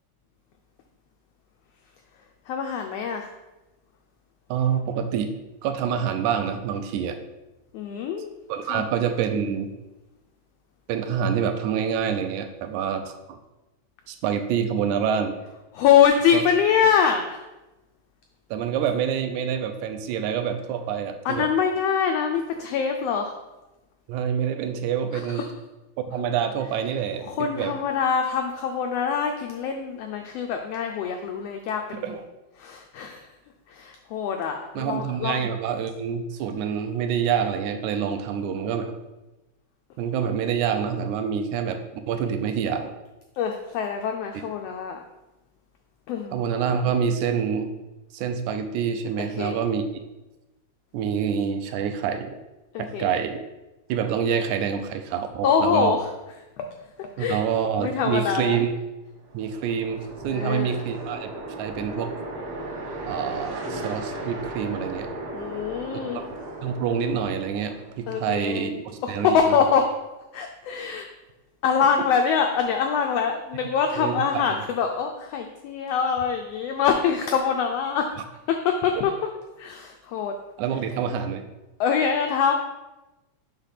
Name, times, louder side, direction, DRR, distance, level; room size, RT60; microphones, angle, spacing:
voice 1, 2.5-3.3 7.7-8.3 8.7-8.8 15.7-17.4 21.2-23.4 25.3-25.4 27.3-32.2 32.6-33.3 33.7-35.4 43.3-45.0 46.1-46.4 49.2-49.6 52.7-53.1 55.4-56.1 56.6-56.7 57.0-57.4 57.8-58.6 60.3-60.8 65.3-66.2 68.1-68.7 69.0-69.9 70.3-71.1 71.6-78.1 78.5-79.1 79.6-80.3 80.7-80.8 81.8-82.5, left 7 dB, 90° left, 4 dB, 1.4 m, -24 dB
voice 2, 4.5-5.3 5.6-7.2 8.5-9.7 10.9-13.4 14.1-15.5 16.3-16.5 18.5-21.5 24.1-25.5 26.0-27.7 31.9-32.2 34.8-39.0 40.0-41.8 42.1-42.9 46.3-47.7 48.1-49.8 50.9-52.4 52.8-53.4 53.9-56.0 57.2-58.7 59.3-61.3 61.6-62.1 63.1-65.1 66.6-68.7 69.1-69.6 74.0-74.4 80.6-81.5, right 7 dB, 85° right, 7 dB, 2.0 m, -26 dB
sound 1, 59.2-68.2, right 1 dB, 55° right, 1.9 m, -36 dB
5.8 x 3.5 x 5.7 m, 1.0 s
omnidirectional pair, 3.4 m